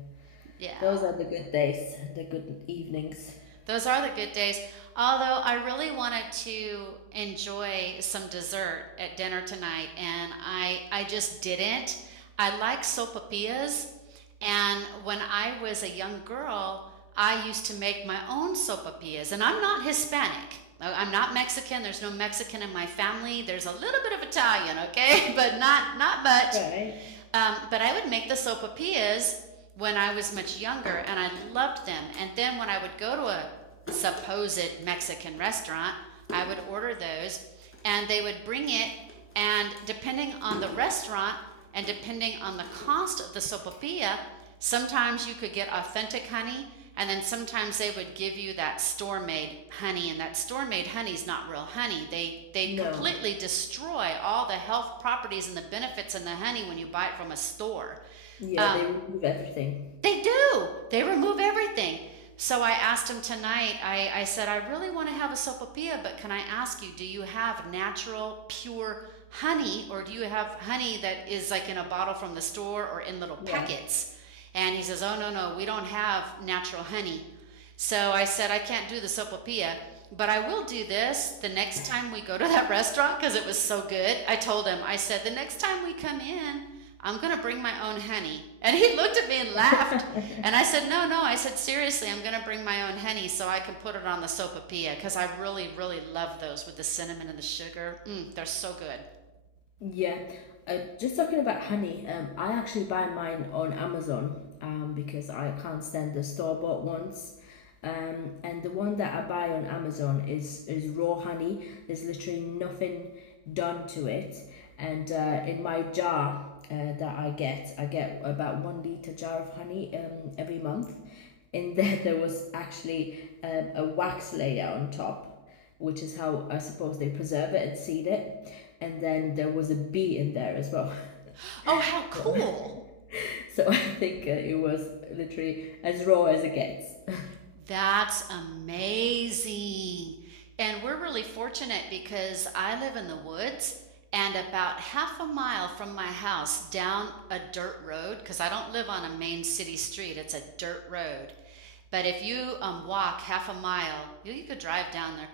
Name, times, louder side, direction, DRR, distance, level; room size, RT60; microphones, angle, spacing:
voice 1, 0.0-3.5 26.5-26.9 52.7-53.1 58.4-59.9 73.4-73.7 81.8-81.9 89.5-90.5 99.8-131.3 131.6-131.9 132.2-132.5 133.1-137.3 138.8-138.9, left 8 dB, 80° left, 6 dB, 1.2 m, -31 dB
voice 2, 0.6-1.1 3.7-16.8 17.1-26.6 27.0-29.3 29.8-33.5 33.9-35.9 36.3-38.9 39.3-41.4 41.7-44.2 44.6-58.8 60.0-77.2 77.5-79.8 80.1-89.8 90.4-99.0 131.3-132.7 137.7-143.7 144.1-155.3, right 8 dB, 90° right, 8 dB, 1.2 m, -30 dB
sound 1, 29.9-32.8 33.1-37.3 37.6-38.2 38.4-44.7, left 1 dB, 10° left, 1.5 m, -44 dB
10.5 x 9.5 x 3.8 m, 1.1 s
omnidirectional pair, 1.7 m